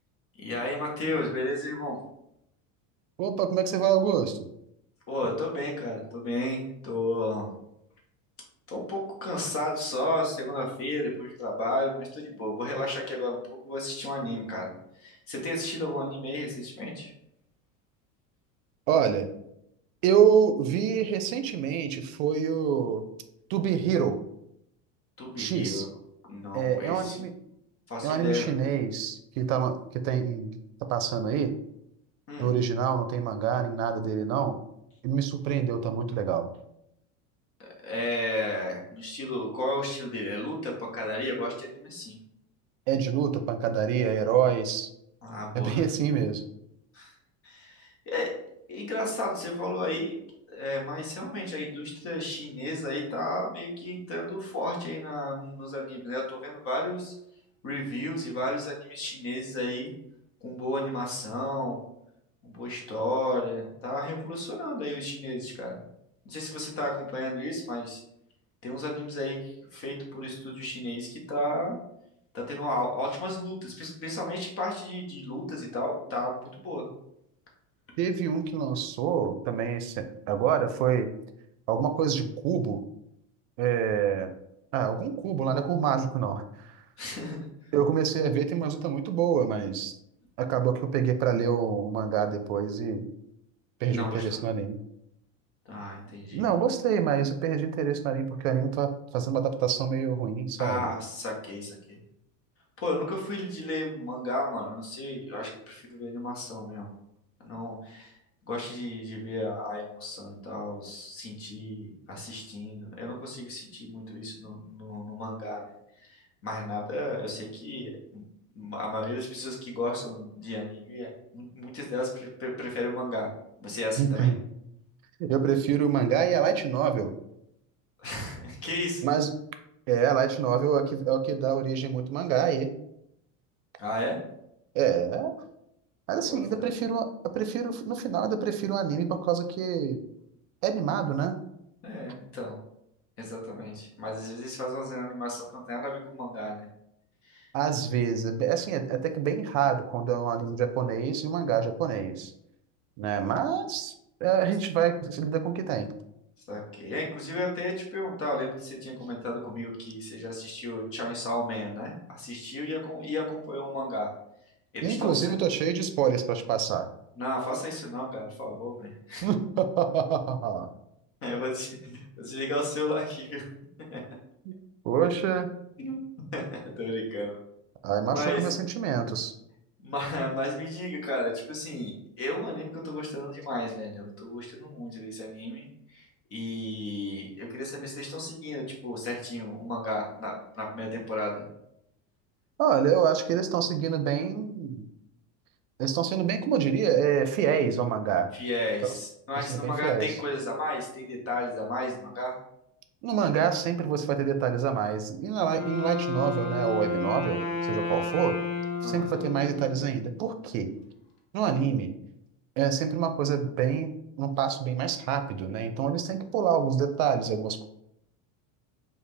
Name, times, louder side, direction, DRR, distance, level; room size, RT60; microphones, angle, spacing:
voice 1, 0.4-2.0 5.1-7.5 8.7-14.7 15.0-17.1 25.2-25.9 26.3-27.2 27.9-28.5 32.3-32.5 37.6-42.2 45.2-45.8 46.9-47.1 47.4-48.3 48.7-50.1 50.5-57.1 57.6-59.9 60.4-61.8 62.4-65.8 66.2-68.0 68.6-71.8 72.3-76.8 87.0-87.4 93.9-94.4 95.6-96.5 100.6-102.0 102.8-106.9 107.4-108.2 108.5-115.7 116.0-118.2 118.5-123.3 123.6-124.3 128.0-129.0 133.8-134.2 136.2-136.4 141.8-142.5 143.2-146.7 147.2-147.5 156.5-164.1 164.7-165.3 167.2-169.2 171.2-173.5 173.9-174.0 175.8-176.0 176.3-177.3 178.1-178.5 179.8-181.9 182.2-191.4 198.3-202.3 208.8-209.0, left 1 dB, 35° left, -1 dB, 1.1 m, -33 dB
voice 2, 3.2-4.5 18.9-19.3 20.0-23.1 23.5-24.2 25.4-25.9 26.5-27.3 28.0-30.6 30.9-31.5 32.4-34.6 35.0-36.5 42.9-44.9 45.5-46.4 78.0-81.1 81.7-82.8 83.6-84.3 84.7-86.4 87.7-89.9 90.4-93.1 93.8-94.8 96.3-100.9 124.0-124.4 125.2-127.1 129.0-129.3 129.9-132.7 134.7-135.3 136.1-140.0 140.6-141.4 147.5-152.3 153.0-153.9 154.2-155.9 164.8-166.9 169.2-170.7 174.5-174.6 174.8-175.5 177.8-179.3 192.6-194.8 195.8-198.3 198.8-198.9 199.4-200.1 203.0-208.4 208.8-210.7 211.3-211.9 212.6-213.9 214.2-217.6, right 8 dB, 70° right, 9 dB, 0.6 m, -26 dB
Wind instrument woodwind instrument, 205.4-210.2, left 5 dB, 75° left, 1.0 m, -32 dB
4.9 x 2.5 x 3.3 m, 0.77 s
supercardioid pair, 140°, 39 cm